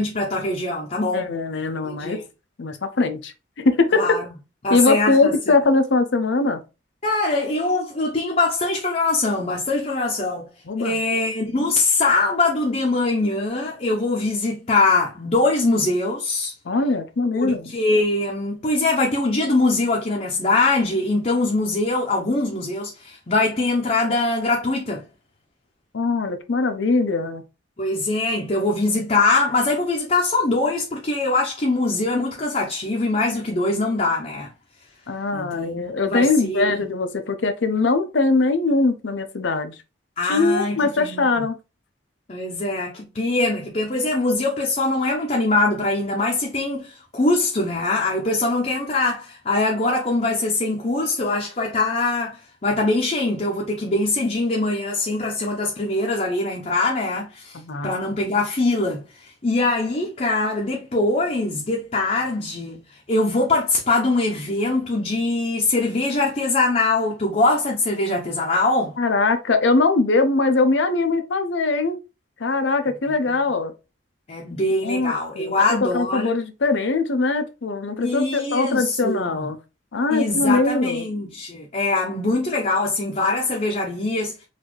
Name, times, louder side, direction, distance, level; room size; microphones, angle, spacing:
voice 1, 0.0-1.3 1.8-2.2 3.9-4.3 4.6-5.3 7.0-10.5 10.8-16.5 17.3-25.0 27.8-34.5 35.3-36.8 40.2-41.4 42.3-62.8 63.1-69.0 74.3-76.3 78.0-79.5 80.1-84.4, left 2 dB, 35° left, 0.7 m, -22 dB
voice 2, 1.1-2.2 2.6-4.2 4.7-6.6 10.7-11.0 16.7-17.7 25.9-27.4 35.1-39.7 40.2-41.5 57.5-57.9 69.0-72.0 72.4-73.7 74.8-79.6 79.9-81.1, left 3 dB, 70° left, 0.6 m, -21 dB
4.0 x 2.7 x 3.1 m
head